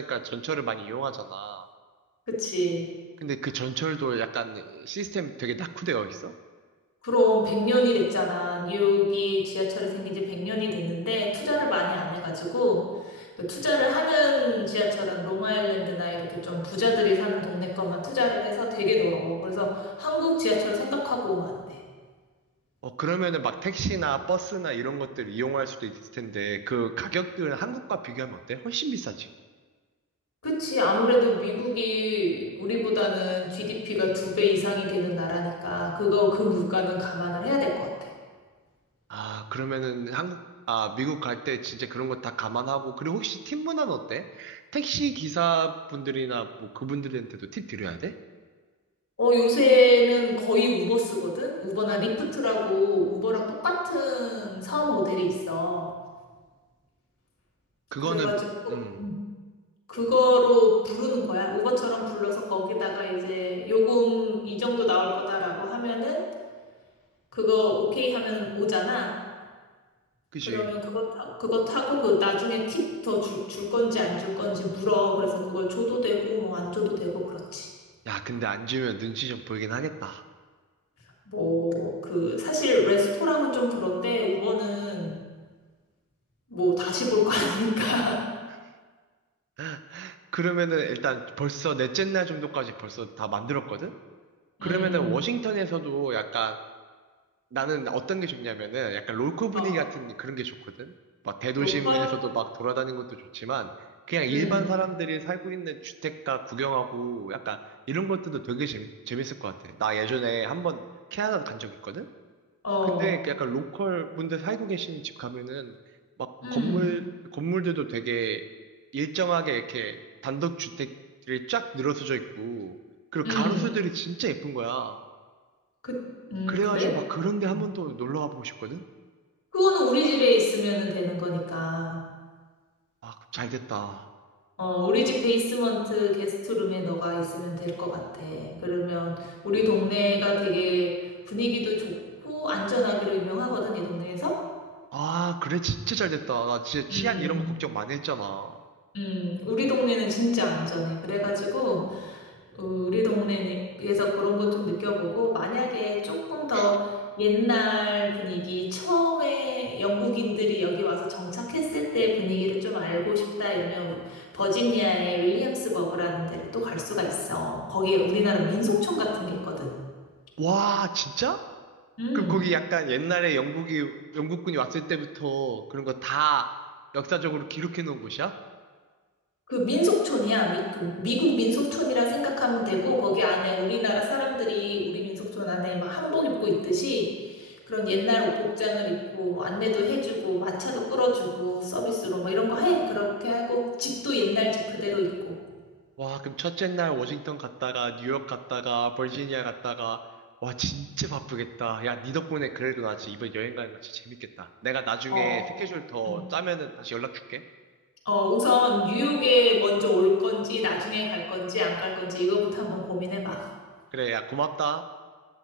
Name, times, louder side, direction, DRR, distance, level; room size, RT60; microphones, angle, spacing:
voice 1, 0.0-1.7 3.2-6.3 22.8-29.3 39.1-40.4 40.7-48.1 57.9-58.3 58.7-59.0 70.3-70.7 78.1-80.2 89.6-93.9 94.6-96.6 97.5-100.9 101.2-103.1 103.3-103.7 104.1-107.6 107.9-110.8 111.1-112.1 112.9-115.8 116.5-117.0 117.3-118.4 118.9-120.9 121.3-122.8 123.1-125.0 126.5-128.8 133.0-134.1 144.9-148.6 156.5-156.7 170.4-171.4 172.1-176.5 176.9-178.3 196.0-200.0 200.4-207.4 213.9-214.8, right 6 dB, 55° right, 12 dB, 0.3 m, -29 dB
voice 2, 2.3-2.9 7.0-21.8 30.4-37.9 49.2-55.9 58.0-58.4 59.0-59.2 59.9-66.2 67.3-69.1 70.4-77.7 81.3-85.2 86.5-88.2 94.6-95.1 99.5-99.7 101.6-102.0 104.3-104.6 112.6-113.2 116.4-116.9 123.2-123.7 125.8-126.0 126.3-126.9 127.5-127.6 129.5-132.0 134.6-140.9 141.3-142.0 142.2-144.4 146.9-147.6 148.9-152.2 152.5-169.8 172.0-172.5 179.5-195.4 205.1-205.3 206.0-206.2 208.0-213.4, left 2 dB, 75° left, 0 dB, 1.5 m, -26 dB
8.0 x 8.0 x 3.0 m, 1.5 s
head